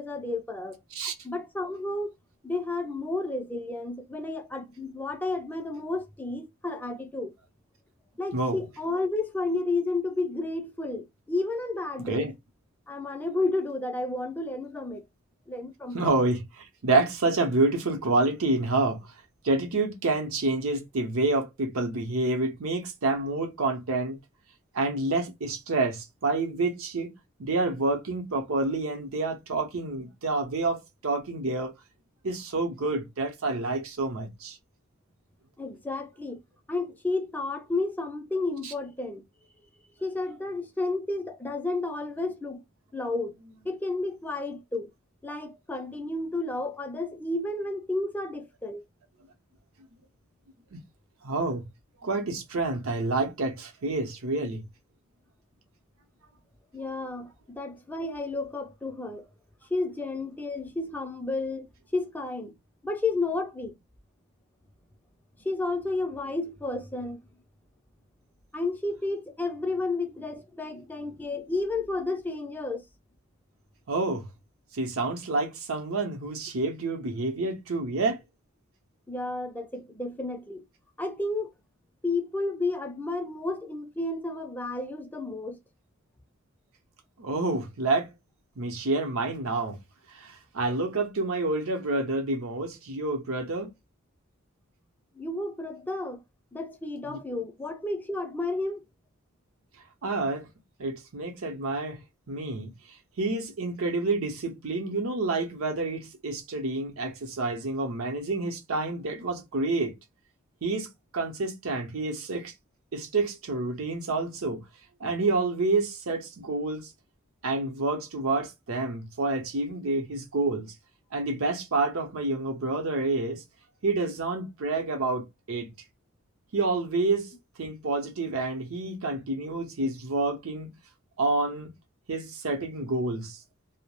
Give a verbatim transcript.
are there for us, but somehow they had more resilience. When I ad- what I admire the most is her attitude. Like she Wow. always find a reason to be grateful, even on bad days. Okay. I'm unable to do that. I want to learn from it. Learn from her. Oh, that's such a beautiful quality in her. Gratitude can changes the way of people behave. It makes them more content and less stressed, by which they are working properly and they are talking. The way of talking there is so good. That's I like so much. Exactly. And she taught me something important. She said that strength is, doesn't always look loud. It can be quiet too. Like continuing to love others even when things are difficult. Oh, quite a strength. I like that phrase really. Yeah, that's why I look up to her. She's gentle, she's humble, she's kind, but she's not weak. She's also a wise person, and she treats everyone with respect and care, even for the strangers. Oh, she sounds like someone who shaped your behavior too, yeah? Yeah, that's it, definitely. I think people we admire most influence our values the most. Oh, let me share mine now. I look up to my older brother the most. Your brother? Your brother, that's sweet of you. What makes you admire him? Ah, it makes admire me. He is incredibly disciplined, you know, like whether it's studying, exercising, or managing his time, that was great. He is consistent, he is six, sticks to routines also, and he always sets goals and works towards them for achieving their, his goals. And the best part of my younger brother is he doesn't brag about it. He always think positive and he continues his working on his setting goals.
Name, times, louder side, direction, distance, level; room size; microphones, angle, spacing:
voice 1, 0.0-0.8 1.2-2.1 2.4-7.3 8.2-12.3 12.9-15.0 15.5-16.1 35.6-36.4 36.7-39.2 40.0-42.6 42.9-43.4 43.6-44.9 45.2-48.8 56.7-59.3 59.7-61.7 61.9-62.5 62.8-63.7 65.4-67.2 68.5-72.9 79.1-80.6 81.0-81.5 82.0-85.6 95.2-96.2 96.5-98.8, left 2 dB, 10° left, 0.4 m, -31 dB
voice 2, 15.9-19.0 19.4-24.2 24.7-27.1 27.4-31.7 32.2-34.6 38.6-38.7 50.7-50.8 51.2-51.6 52.0-54.6 73.9-74.2 74.7-78.2 87.2-88.1 88.6-89.8 90.1-93.7 97.1-97.2 100.0-100.5 100.8-102.7 103.2-109.9 110.6-110.9 111.1-112.5 112.9-114.6 115.0-116.9 117.4-120.7 121.1-123.4 123.8-125.7 126.5-127.3 127.6-130.7 131.2-131.7 132.1-133.4, right 2 dB, 70° right, 0.7 m, -28 dB
2.3 x 2.0 x 2.9 m
head